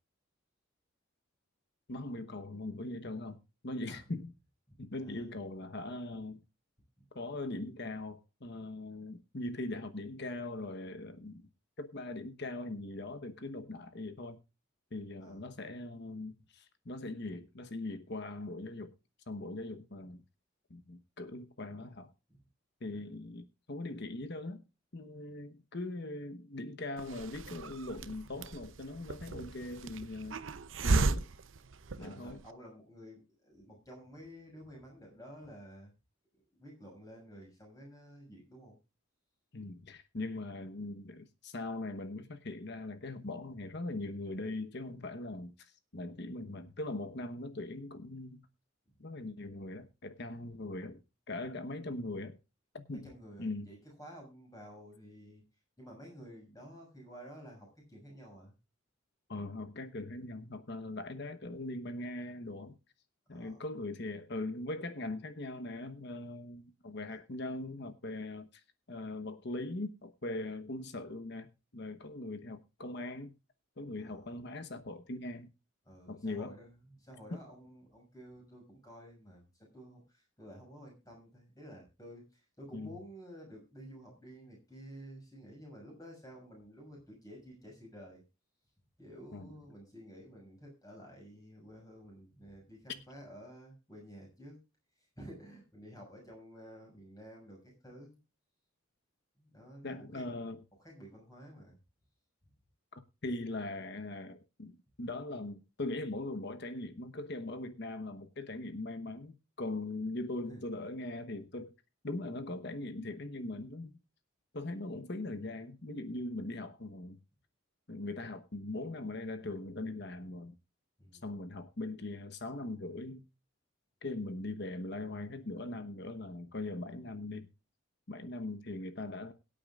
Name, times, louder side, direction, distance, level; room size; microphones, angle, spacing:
voice 1, 1.9-3.4 3.6-4.3 4.8-6.4 7.1-11.5 11.8-14.4 14.9-18.9 19.3-20.2 20.7-22.1 22.8-24.6 24.9-30.4 30.8-31.3 32.0-32.4 39.5-48.4 49.0-51.0 51.3-52.4 52.7-53.1 53.4-53.7 59.3-62.7 63.3-68.5 68.9-73.3 73.8-75.5 76.1-76.5 77.3-77.4 82.7-83.0 89.3-89.5 99.8-100.6 103.2-111.7 112.0-113.9 114.5-117.2 117.9-120.6 121.2-123.2 124.0-127.5 128.1-129.3, left 2 dB, 55° left, 1.1 m, -40 dB
voice 2, 4.7-5.2 7.0-7.1 15.2-15.5 22.3-22.4 32.0-35.9 36.6-38.8 48.9-49.0 52.9-55.4 55.8-58.6 63.3-63.6 74.0-74.4 75.8-88.2 89.0-94.6 95.0-98.2 99.4-100.2 100.8-101.8 110.5-110.6 121.0-121.3, equal, 15° left, 6.3 m, -52 dB
Hiss, 27.0-32.5, right 3 dB, 65° right, 0.7 m, -35 dB
22.5 x 8.7 x 2.4 m
head